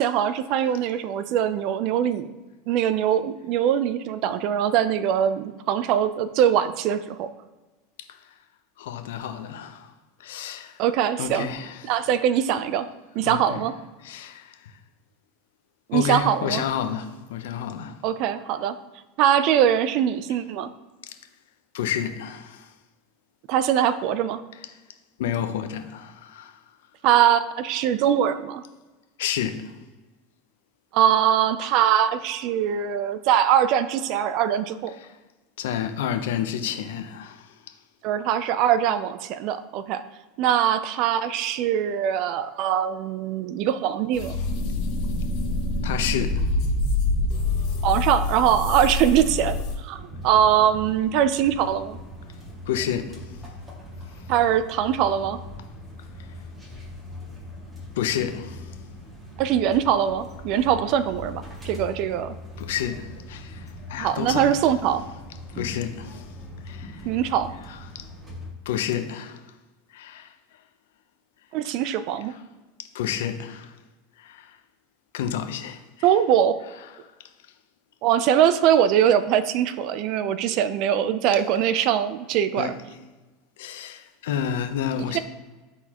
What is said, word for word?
前好像是参与过那个什么，我记得牛牛李那个牛牛李什么党争，然后在那个唐朝最晚期的时候。好的，好的。OK， 行， okay. 那现在跟你想一个，你想好了吗？ Okay, 你想好了吗？我想好了，我想好了。OK， 好的。他这个人是女性吗？不是。他现在还活着吗？没有活着。他是中国人吗？是。呃，他是在二战之前还是二战之后？在二战之前。就是他是二战往前的。OK， 那他是嗯一个皇帝吗？他是。皇上，然后二战之前，嗯，他是清朝的吗？不是。他是唐朝的吗？不是。他是元朝的吗？元朝不算中国人吧？这个这个。不是。好，那他是宋朝。不是。明朝。不是。他是秦始皇吗？不是。更早一些。中国。往前面推，我就有点不太清楚了，因为我之前没有在国内上这一块。呃，那我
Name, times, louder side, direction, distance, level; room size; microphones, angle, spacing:
voice 1, 0.0-2.3 2.7-7.3 10.8-11.5 11.8-12.9 13.1-13.7 15.9-16.6 18.0-18.8 19.2-20.7 23.5-24.4 27.0-28.6 30.9-34.9 38.0-40.0 40.4-44.4 47.8-49.6 49.8-52.0 54.3-55.4 59.4-62.4 64.0-65.0 67.0-67.5 71.5-72.3 76.0-76.6 78.0-82.7 85.1-85.2, right 10 dB, 55° right, 0.4 m, -22 dB
voice 2, 8.8-9.9 10.2-10.8 11.2-11.9 13.2-13.6 14.0-14.7 15.9-18.0 21.1-21.2 21.7-22.7 25.2-26.6 29.2-29.7 35.0-35.1 35.6-37.5 45.8-46.5 52.7-53.3 58.0-58.7 62.6-64.6 65.5-66.3 66.7-67.1 67.7-68.0 68.7-69.4 69.9-70.3 72.3-72.4 72.9-73.7 74.2-74.6 75.1-76.1 82.6-82.7 83.6-85.2, left 9 dB, 85° left, 0.6 m, -30 dB
sound 1, 44.1-49.8, left 2 dB, 60° left, 1.5 m, -25 dB
sound 2, 49.9-68.5, left 1 dB, 20° right, 1.9 m, -40 dB
9.4 x 4.1 x 2.9 m
supercardioid pair, 120°, 0 cm